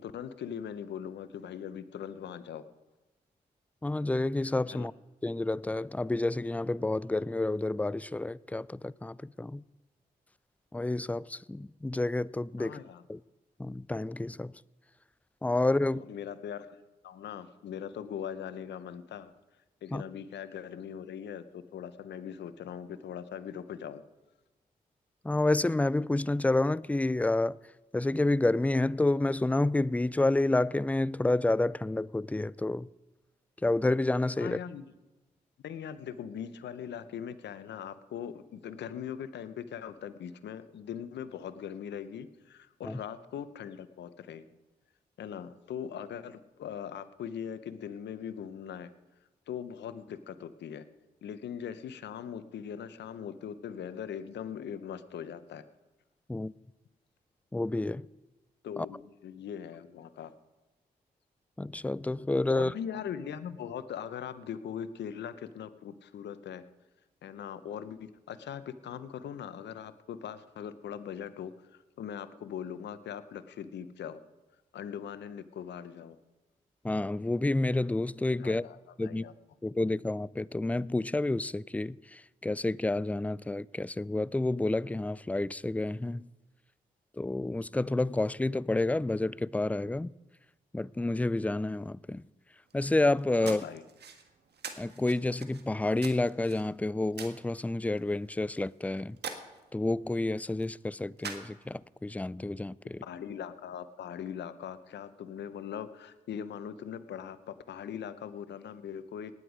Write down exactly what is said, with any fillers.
तुरंत के लिए मैं नहीं बोलूँगा कि भाई अभी तुरंत वहाँ जाओ, हाँ, जगह के हिसाब से है ना? मौसम चेंज रहता है। अभी जैसे कि यहाँ पे बहुत गर्मी हो रहा है, उधर बारिश हो रहा है, क्या पता कहाँ पे क्या हो। वही हिसाब से जगह तो हाँ देखना यार। पड़ेगा, हाँ, टाइम के हिसाब से। और मेरा तो यार बताऊँ ना, मेरा तो गोवा जाने का मन था, लेकिन हाँ, अभी क्या है, गर्मी हो रही है तो थोड़ा सा मैं भी सोच रहा हूँ कि थोड़ा सा भी रुक जाऊँ। हाँ, वैसे मैं भी पूछना चाह रहा हूँ ना कि अ, जैसे कि अभी गर्मी है तो मैं सुना हूँ कि बीच वाले इलाके में थोड़ा ज़्यादा ठंडक होती है, तो क्या उधर भी जाना सही हाँ यार, रहेगा? नहीं यार देखो, बीच वाले इलाके में क्या है ना, आपको द- गर्मियों के टाइम पे क्या होता है, बीच में दिन में बहुत गर्मी रहेगी और हाँ, रात को ठंडक बहुत रहेगी, है ना? तो अगर अ, आपको ये है कि दिन में भी घूमना है तो बहुत दिक्कत होती है, लेकिन जैसी शाम होती है ना, शाम होते होते वेदर एकदम ए, मस्त हो जाता है। हम्म, वो भी है। तो अ, ये है वहाँ का। अच्छा, तो फिर और भी यार इंडिया में बहुत, अगर आप देखोगे केरला कितना खूबसूरत है है ना? और भी अच्छा, आप एक काम करो ना, अगर आपके पास अगर थोड़ा बजट हो तो मैं आपको बोलूंगा कि आप लक्षद्वीप जाओ, अंडमान एंड निकोबार जाओ। हाँ, वो भी मेरे दोस्त तो एक गया, मजा आता तो भाई मैं आपको। फोटो देखा वहाँ पे, तो मैं पूछा भी उससे कि कैसे क्या जाना था, कैसे हुआ, तो वो बोला कि हाँ फ्लाइट से गए हैं। तो उसका थोड़ा कॉस्टली तो पड़ेगा, बजट के पार आएगा, बट मुझे भी जाना है वहाँ पे। वैसे आप हाँ भाई। अ, कोई जैसे कि पहाड़ी इलाका जहाँ पे हो, वो थोड़ा सा मुझे एडवेंचरस लगता है, तो वो कोई सजेस्ट कर सकते हैं जैसे कि आप कोई जानते हो जहाँ पे। पहाड़ी इलाका, पहाड़ी इलाका क्या तुमने मतलब, ये मानो तुमने पढ़ा प- पहाड़ी इलाका बोला ना, मेरे को एक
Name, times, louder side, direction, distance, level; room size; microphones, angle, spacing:
voice 1, 0.0-2.6 4.7-4.9 12.6-13.0 16.1-16.8 17.0-19.3 19.8-24.0 34.4-34.9 35.6-44.4 45.2-48.9 49.5-50.8 51.2-55.6 58.6-60.3 62.5-66.6 67.2-71.5 72.0-74.2 74.7-76.2 78.4-79.3 93.4-93.8 103.0-109.3, left 8 dB, 80° left, 0.8 m, -40 dB
voice 2, 3.8-4.9 5.2-9.6 10.7-12.8 13.1-13.2 13.6-14.5 15.4-16.0 19.9-20.0 25.2-27.6 27.9-32.9 33.6-34.6 42.8-43.0 56.3-56.5 57.5-58.1 58.8-58.9 61.6-62.7 76.8-78.6 79.0-79.3 79.6-86.3 87.2-90.1 90.7-92.2 92.7-93.6 94.8-99.2 99.7-103.0, left 2 dB, 10° left, 0.4 m, -29 dB
sh digging labored breathing, 92.7-102.0, right 5 dB, 70° right, 1.5 m, -47 dB
18.5 x 9.8 x 5.0 m
supercardioid pair, 40°, 18 cm